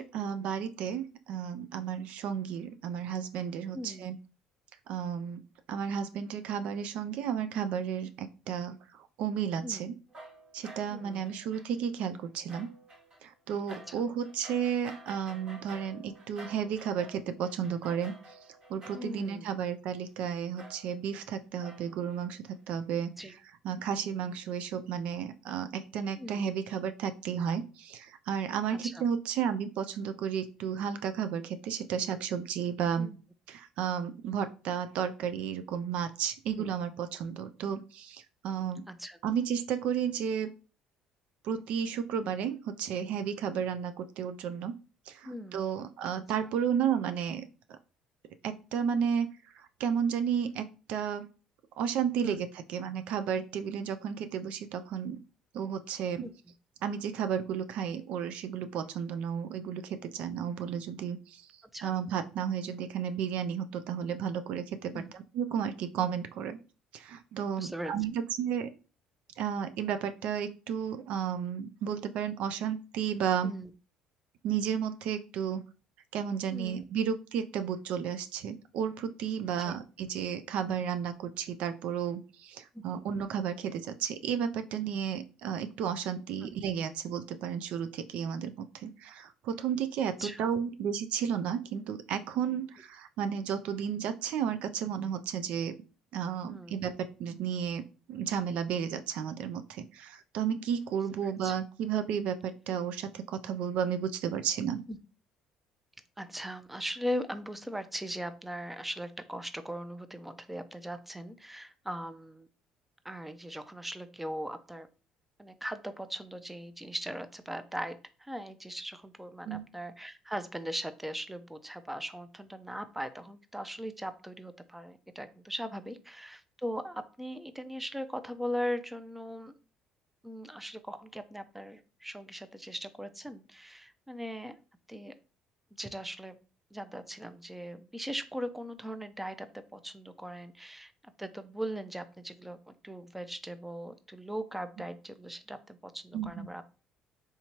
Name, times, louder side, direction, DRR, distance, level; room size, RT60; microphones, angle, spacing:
voice 1, 0.0-4.2 4.9-5.4 5.7-8.8 9.2-9.9 10.5-12.7 13.2-18.4 18.7-23.4 23.6-33.1 33.5-38.9 39.2-40.5 41.4-44.7 45.1-47.8 48.4-51.3 51.8-55.2 55.5-56.3 56.8-61.5 61.8-65.0 65.3-66.6 66.9-68.7 69.4-73.5 74.4-75.6 76.1-95.8 96.1-97.8 98.1-104.8 119.5-119.6 146.1-146.5, right 8 dB, 70° right, 10 dB, 0.3 m, -33 dB
voice 2, 3.7-4.1 9.6-9.8 10.9-11.2 13.7-14.0 18.9-19.5 23.2-23.3 26.2-26.5 28.7-29.0 33.0-33.2 36.5-36.7 38.9-39.2 45.2-45.7 52.2-52.4 56.2-56.3 61.7-62.1 64.9-65.1 67.6-67.9 73.4-73.7 76.5-76.9 79.6-79.8 82.7-83.0 86.4-86.5 90.2-90.5 96.5-96.8 101.2-101.5 104.9-105.0 106.2-112.5 113.0-114.9 115.4-129.5 130.2-134.6 134.9-135.1 135.8-136.4 136.7-146.7, equal, 5° right, 11 dB, 0.5 m, -39 dB
sound 1, 10.1-20.1 20.6-21.1 21.6-22.5, right 2 dB, 40° right, 1.2 m, -51 dB
3.4 x 2.8 x 2.8 m, 0.36 s
supercardioid pair, 70°, 2 cm